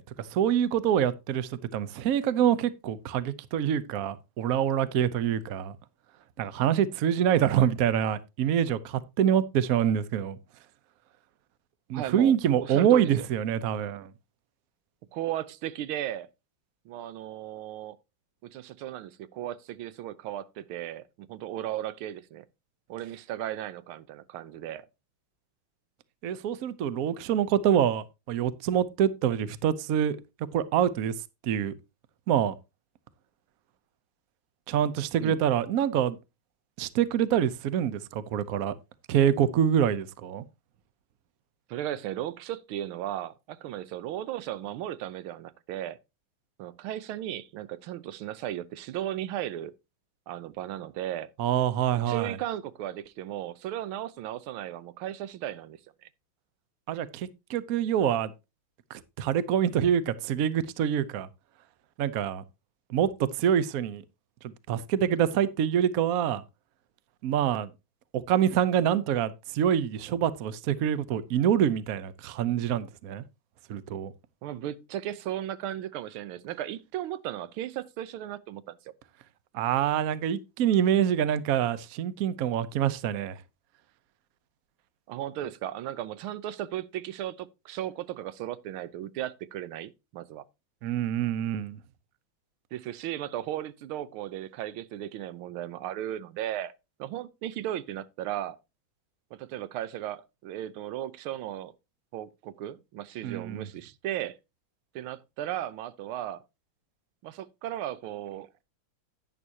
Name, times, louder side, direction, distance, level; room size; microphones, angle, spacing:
voice 1, 0.0-5.8 6.4-10.4 11.9-14.1 26.2-30.2 30.5-31.1 31.4-31.7 32.3-32.5 34.7-36.2 36.8-38.7 39.1-40.4 51.4-52.4 56.9-58.3 58.9-61.3 62.0-62.4 62.9-63.1 63.3-64.0 64.7-66.4 67.2-67.7 68.1-73.2 73.7-74.1 79.5-83.4 90.8-91.8 103.2-103.7, right 9 dB, 65° right, 0.9 m, -26 dB
voice 2, 11.9-12.3 12.6-13.3 15.1-16.3 16.8-18.0 18.4-22.5 22.9-24.9 35.2-35.4 41.7-46.0 46.6-49.7 50.3-51.3 52.0-56.1 74.4-78.8 85.1-90.4 92.7-96.7 97.0-98.6 99.3-101.7 102.1-104.4 104.9-106.4 107.2-108.5, right 12 dB, 85° right, 1.6 m, -36 dB
11.0 x 10.0 x 2.8 m
omnidirectional pair, 2.3 m